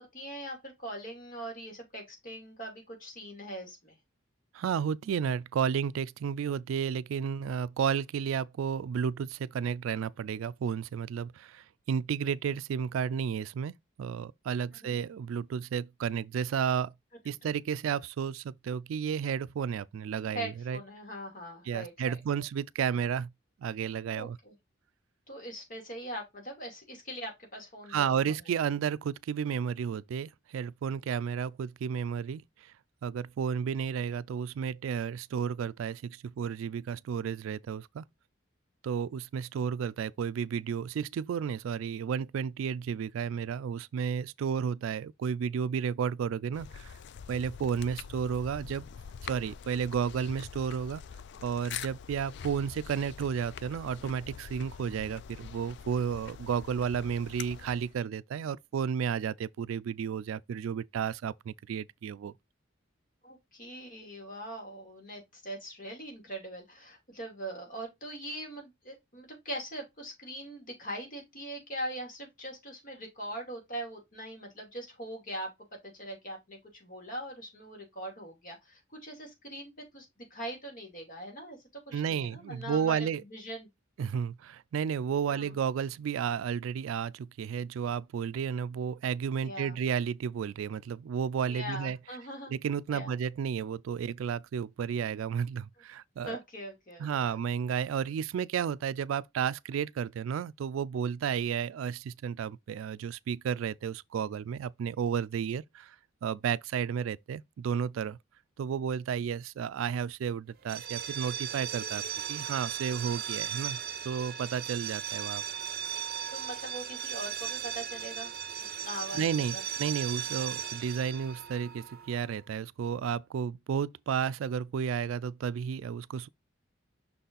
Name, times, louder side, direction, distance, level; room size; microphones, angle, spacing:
voice 1, 0.0-4.0 14.7-15.0 20.3-22.2 24.1-24.5 25.3-28.3 63.2-75.5 75.8-81.6 81.9-83.0 83.3-83.7 85.3-85.5 89.4-89.8 91.5-92.5 92.9-93.1 96.2-97.4 116.3-118.3 118.8-119.6, right 1 dB, 45° left, 2.7 m, -41 dB
voice 2, 4.5-16.9 17.2-20.8 21.7-23.3 23.6-24.4 27.9-32.7 33.0-38.0 38.8-47.0 47.3-48.9 49.2-51.0 51.4-62.3 81.9-83.2 84.0-92.0 92.5-96.4 97.0-106.0 106.2-108.2 108.6-112.0 112.3-115.4 119.1-126.3, right 7 dB, 80° right, 0.3 m, -32 dB
sound 1, 46.5-58.0, left 7 dB, 60° left, 0.4 m, -45 dB
sound 2, 110.6-122.3, right 9 dB, 50° right, 0.7 m, -37 dB
6.0 x 4.1 x 3.9 m
head